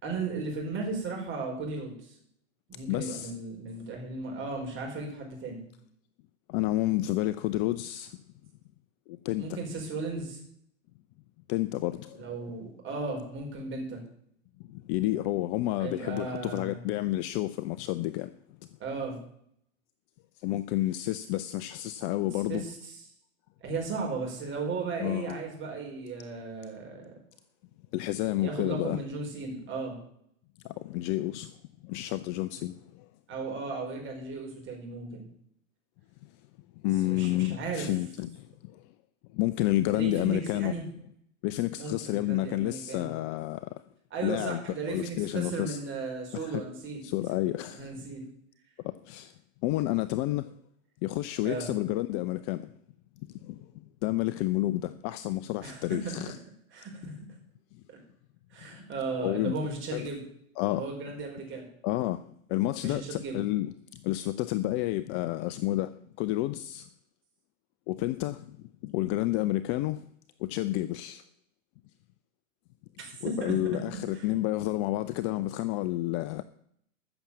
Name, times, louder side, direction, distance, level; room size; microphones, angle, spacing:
voice 1, 0.0-2.1 2.7-5.6 9.4-10.4 12.2-14.0 15.8-16.8 18.8-19.2 22.5-23.0 23.6-27.0 28.4-30.0 33.3-35.3 37.1-37.9 39.9-40.8 41.7-43.1 44.1-47.0 47.7-48.2 51.4-51.7 55.6-56.1 56.7-57.1 58.5-60.2 60.7-61.6 62.8-63.4 73.0-73.5 74.1-74.3, right 3 dB, 30° right, 5.3 m, -35 dB
voice 2, 2.9-3.3 6.5-8.2 9.1-9.4 11.5-12.5 14.7-18.3 20.4-22.6 25.0-25.4 27.9-29.0 30.6-31.5 31.8-33.1 36.8-38.8 39.3-40.7 41.4-43.7 44.2-44.6 44.9-45.8 46.3-46.6 47.0-47.9 48.8-49.3 49.6-50.5 51.0-52.7 53.4-53.6 54.0-56.4 59.2-59.5 59.9-60.1 60.6-60.9 61.8-62.2 62.5-65.9 66.2-66.9 67.9-68.4 68.8-70.0 70.4-71.2 73.2-76.4, left 16 dB, 30° left, 0.4 m, -30 dB
14.0 x 7.0 x 7.3 m
hypercardioid pair, 105°, 40 cm